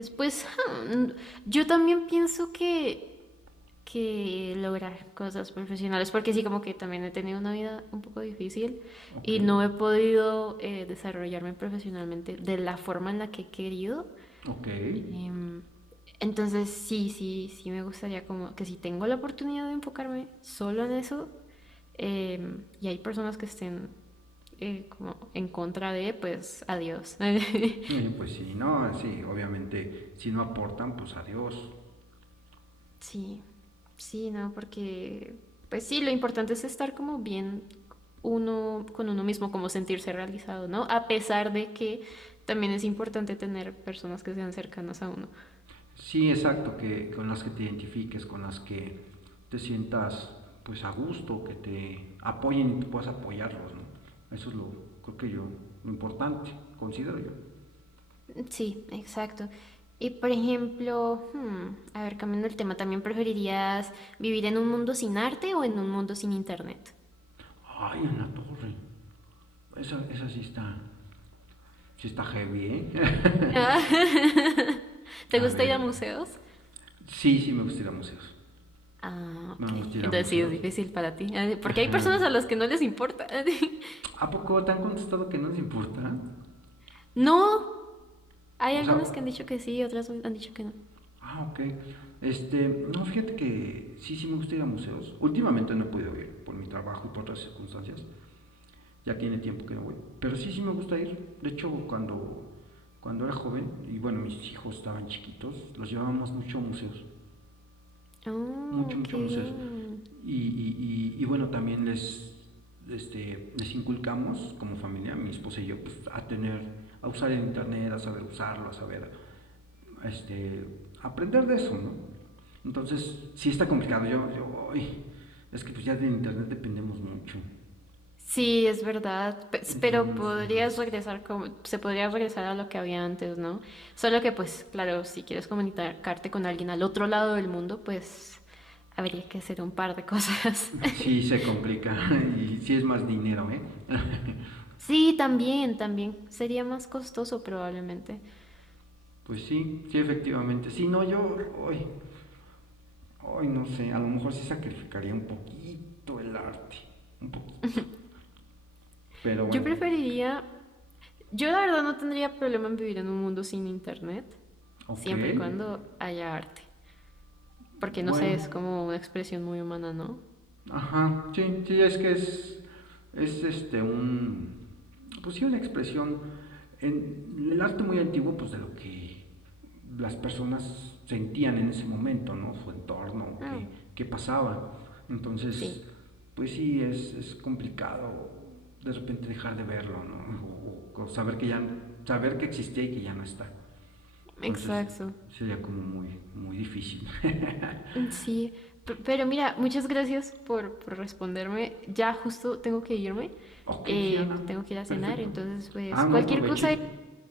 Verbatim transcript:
Pues yo también pienso que, que lograr cosas profesionales, porque sí, como que también he tenido una vida un poco difícil y Ok, no he podido eh, desarrollarme profesionalmente de la forma en la que he querido. ok. Em, entonces sí, sí, sí me gustaría como que si tengo la oportunidad de enfocarme solo en eso, em, y hay personas que estén eh, como en contra de, pues adiós. Eh, pues sí, no, sí, obviamente, si no aportan, pues adiós. Sí, sí, no, porque pues sí, lo importante es estar como bien uno con uno mismo, como sentirse realizado, ¿no? A pesar de que también es importante tener personas que sean cercanas a uno. Sí, exacto, que con las que te identifiques, con las que te sientas pues a gusto, que te apoyen y tú puedas apoyarlos, ¿no? Eso es lo, creo que yo, lo importante, considero yo. Sí, exacto. Y por ejemplo, hmm, a ver, cambiando el tema, ¿también preferirías vivir en un mundo sin arte o en un mundo sin internet? Ay, en la torre. Esa, esa sí está, sí está heavy, ¿eh? Ah, ¿te A gusta ir a ver. museos? Sí, sí me gusta ir a museos. Ah, Me ok. gusta ir a Entonces sí es museos. difícil para ti. Ah, porque hay personas a las que no les importa. ¿A poco te han contestado que no les importa? No, hay O sea, algunas que han dicho que sí, otras han dicho que no. ah, ok. Este, no, fíjate que sí, sí me gusta ir a museos. Últimamente no he podido ir por mi trabajo y por otras circunstancias. Ya tiene tiempo que no voy. Pero sí, sí me gusta ir. De hecho, cuando, cuando era joven, y bueno, mis hijos estaban chiquitos, los llevábamos mucho a museos. Oh, Mucho, mucho a qué museos. bien. Y, y, y, y bueno, también les, este, les inculcamos como familia, mi esposa y yo, pues, a tener, a usar el internet, a saber usarlo, a saber, este, aprender de eso, ¿no? Entonces, sí está complicado. Yo, yo, ay, es que pues ya de internet dependemos mucho. Sí, es verdad, pe- pero Entonces, podrías regresar como, se podría regresar a lo que había antes, ¿no? Solo que pues, claro, si quieres comunicarte con alguien al otro lado del mundo, pues habría que hacer un par de cosas. sí se complica y sí es más dinero, ¿eh? Sí, también, también. Sería más costoso probablemente. Pues sí, sí, efectivamente. Sí, no, yo, hoy, hoy no sé, a lo mejor sí sacrificaría un poquito el arte, un poquito. Pero Yo bueno, preferiría, yo la verdad no tendría problema en vivir en un mundo sin internet, ok, siempre y cuando haya arte. Porque no sé, es bueno, como una expresión muy humana, ¿no? ajá, sí, sí, es que es, es este, un, pues sí, una expresión, en el arte muy antiguo, pues de lo que las personas sentían en ese momento, ¿no? Su entorno, Mm, qué, qué pasaba. sí. Entonces, pues sí, es, es complicado de repente dejar de verlo, ¿no? O, o saber que ya, saber que existía y que ya no está. Entonces, Exacto. sería como muy, muy difícil. Sí, pe- pero mira, muchas gracias por, por responderme. Ya justo tengo que irme. Ok, eh, Diana, tengo que ir a cenar, perfecto. entonces pues Ah, no, cualquier cosa, aproveche.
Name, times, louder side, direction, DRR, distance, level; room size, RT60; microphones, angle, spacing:
voice 1, 0.0-3.0 3.9-14.0 15.1-15.6 16.2-21.3 22.0-23.9 24.6-28.0 33.0-33.4 34.0-35.4 35.7-37.6 38.2-45.5 58.3-59.7 60.0-66.8 73.5-76.3 79.0-84.0 87.2-87.6 88.6-90.7 108.2-110.0 128.3-141.1 141.4-141.5 144.8-148.2 157.6-157.9 159.1-160.5 161.3-164.3 165.0-166.5 167.8-170.2 183.4-183.7 185.6-185.7 194.4-195.1 197.9-198.5 198.9-203.6 203.9-206.8, equal, ahead, 10 dB, 0.7 m, -30 dB
voice 2, 9.1-9.5 14.4-15.0 27.9-29.9 30.2-31.7 45.9-48.9 49.5-50.3 50.7-53.9 54.3-54.7 55.0-55.5 55.8-56.5 56.8-57.3 67.4-68.8 69.7-70.8 72.0-73.6 75.4-75.7 77.0-78.3 79.6-80.5 81.6-82.1 84.2-86.2 88.7-89.0 91.2-98.0 99.1-100.0 100.2-101.1 101.4-102.4 103.0-107.0 108.7-109.5 110.1-112.2 112.8-116.7 117.0-119.1 119.9-120.7 121.0-122.0 122.6-124.9 125.5-127.4 129.7-130.5 140.7-143.6 143.9-144.6 149.3-151.8 153.2-155.8 156.1-156.8 157.2-157.4 159.2-159.6 164.9-165.5 167.7-168.4 170.7-172.8 173.1-174.5 175.0-176.2 176.5-179.2 179.8-183.6 184.0-184.6 185.1-185.8 186.4-191.7 192.1-193.5 194.5-194.8 195.3-198.3 198.9-199.0 203.7-204.4 204.9-205.3 205.9-206.8, right 1 dB, 75° right, 4 dB, 2.6 m, -30 dB
24.5 x 17.5 x 7.9 m, 1.2 s
head